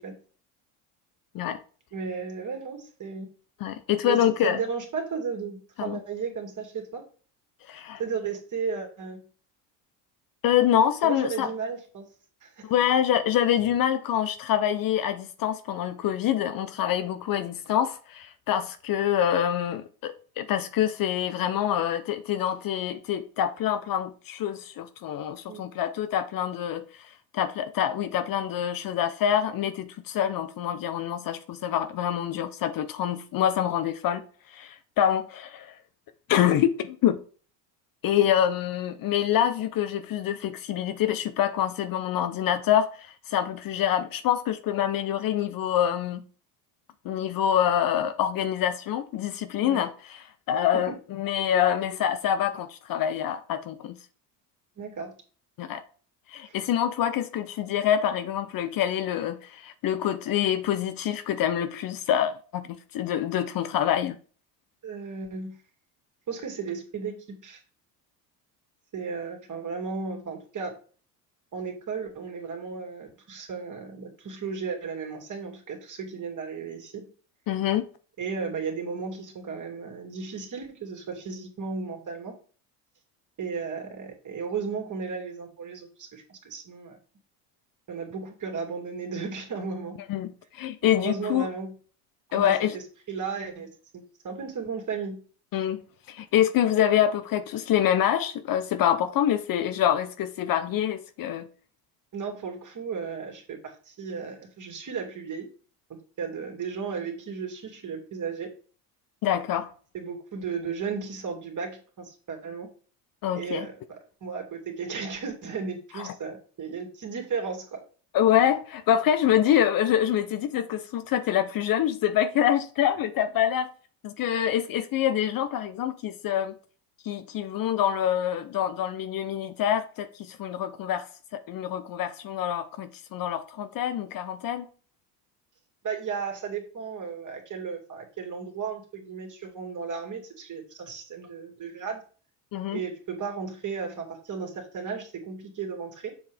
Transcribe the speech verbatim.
Ouais. Ouais. Mais ouais, non, c'est Ouais et toi mais ça donc ça te heu dérange pas toi de de pardon? travailler comme ça chez toi? Tu sais de rester, heu Heu, non, Parce que ça moi me j'aurais du ça mal, je pense. ouais, j'a j'avais du mal quand je travaillais à distance pendant le covid. On travaille beaucoup à distance parce que, hem, heu, parce que c'est vraiment, heu, tu es tu es dans tes tu es tu as plein, plein de choses sur ton sur Mmh. ton plateau. Tu as plein de tu as ple tu as oui, tu as plein de choses à faire, mais tu es toute seule dans ton environnement. Ça, je trouve ça var vraiment dur. Ça peut te rendre f moi, ça me rendait folle. Pardon. Et hem, mais là, vu que j'ai plus de flexibilité, bah, je suis pas coincée devant mon ordinateur, c'est un peu plus gérable. Je pense que je peux m'améliorer niveau, hem, niveau, heu, organisation, discipline, Mmh. heu, mais heu, mais ça ça va quand tu travailles à à ton compte. D'accord. Ouais et sinon, toi, qu'est-ce que tu dirais, par exemple, quel est le le côté positif que tu aimes le plus à à partir de de ton travail? Heu, je pense que c'est l'esprit d'équipe. C'est, heu, enfin vraiment, enfin en tout cas, en école, on est vraiment, heu, tous, heu, bah, tous logés à la même enseigne, en tout cas tous ceux qui viennent d'arriver ici Mmh mh. et heu, bah, il y a des moments qui sont quand même, heu, difficiles, que ce soit physiquement ou mentalement et heu et heureusement qu'on est là les uns pour les autres parce que je pense que sinon, heu, il y en a beaucoup qui auraient abandonné depuis un moment. Mmh mh et du Heureusement coup vraiment qu'on a ouais et cet j esprit-là et c'est c'est un peu une seconde famille. Mmh. Est-ce que vous avez à peu près tous les mêmes âges? Heu, c'est pas important, mais c'est genre, est-ce que c'est varié? Est-ce que Non, pour le coup, heu, je fais partie, heu, enfin je suis la plus vieille. En tout cas de des gens avec qui je suis, je suis la plus âgée. D'accord. C'est beaucoup de de jeunes qui sortent du bac principalement et heu, OK. bah, moi à côté qui ai quelques années de plus, heu, il y a il y a une petite différence, quoi. Ouais, bah, après je me dis, heu, je je m'étais dit: «Peut-être que ça se trouve, toi, tu es la plus jeune». Je sais pas quel âge tu as, mais tu as pas l'air parce que est-ce est-ce qu'il y a des gens, par exemple, qui se qui qui vont dans le dans dans le milieu militaire, peut-être qu'ils se font une reconvers une reconversion dans leur quand ils sont dans leur trentaine ou quarantaine? Bah, il y a ça dépend, heu, à quel, heu, enfin, à quel endroit entre guillemets «tu rentres dans l'armée», tu sais? Parce qu'il y a tout un système de de grades Mmh mh. et tu peux pas rentrer, heu, enfin à partir d'un certain âge, c'est compliqué de rentrer.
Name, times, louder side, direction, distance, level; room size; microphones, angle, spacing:
voice 1, 1.9-3.3 4.0-7.0 8.0-9.2 11.0-12.0 12.4-12.7 25.5-25.6 49.6-49.8 50.7-50.8 54.8-55.1 56.4-56.6 64.8-65.6 66.3-67.6 68.9-70.7 71.5-77.1 78.2-82.3 83.4-87.0 87.9-90.0 91.0-91.7 92.3-92.8 93.1-93.7 93.9-95.2 102.1-105.5 106.2-108.5 109.9-112.7 113.3-117.8 135.8-142.0 142.7-146.1, right 5 dB, 40° right, 2.6 m, -34 dB
voice 2, 3.6-4.6 5.8-6.0 7.7-8.0 10.4-11.5 12.6-34.2 34.5-35.7 36.3-37.2 38.0-46.2 47.0-49.9 50.5-54.0 55.6-55.8 56.3-64.2 77.5-77.9 90.1-91.5 92.3-92.7 95.5-95.8 96.1-101.5 109.2-109.7 113.2-113.7 115.9-116.1 118.1-123.7 124.0-126.5 127.0-131.1 131.3-134.7 142.5-142.8, left 10 dB, 45° left, 0.7 m, -26 dB
7.1 x 5.6 x 3.5 m
supercardioid pair, 85°, 46 cm